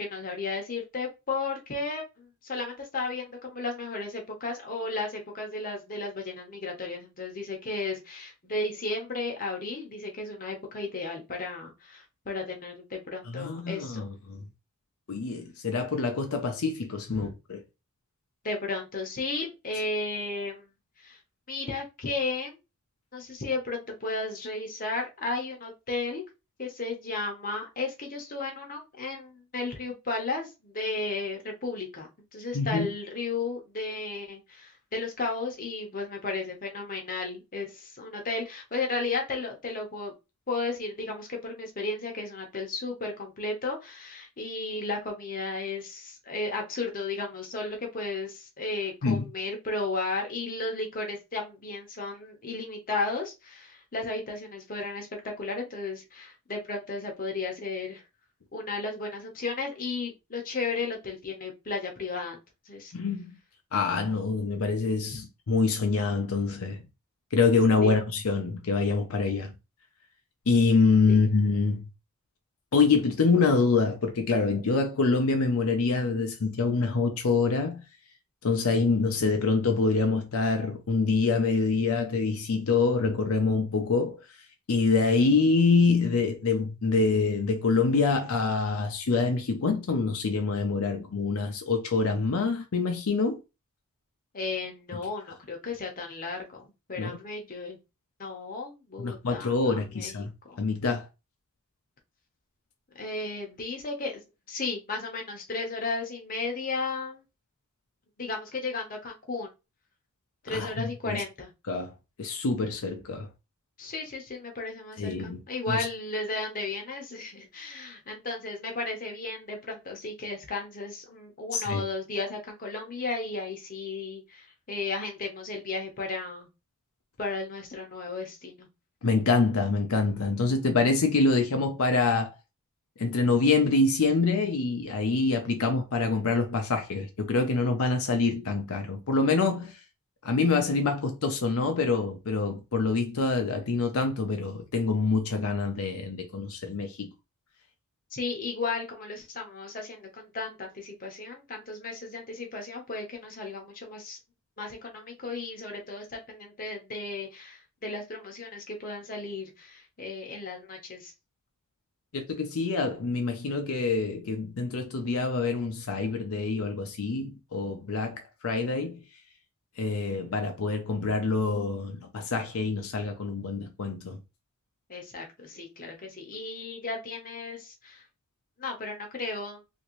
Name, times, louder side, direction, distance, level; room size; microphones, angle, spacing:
voice 1, 0.0-14.1 17.1-17.3 18.4-20.7 21.0-21.2 21.5-22.6 23.1-26.2 26.6-40.1 40.5-55.1 55.4-58.0 58.5-62.4 62.7-62.9 67.8-68.0 94.3-97.8 98.2-100.6 103.0-104.2 104.5-107.2 108.2-109.5 110.4-111.5 113.8-126.5 127.2-128.7 148.1-154.2 154.6-161.1 174.9-178.0 178.6-179.6, left 3 dB, 40° left, 0.8 m, -34 dB
voice 2, 13.3-14.4 15.1-17.6 32.5-32.9 49.0-49.3 62.9-63.3 63.7-66.8 67.3-69.5 70.5-71.8 72.7-77.8 78.4-84.2 84.7-93.4 97.0-97.2 99.0-100.3 100.6-101.1 110.5-111.2 111.7-111.9 112.2-113.3 115.0-115.9 121.5-121.8 129.0-132.3 133.0-139.8 140.2-147.1 162.1-169.0 169.8-174.2, left 4 dB, 75° left, 0.5 m, -26 dB
2.9 x 2.6 x 3.0 m
head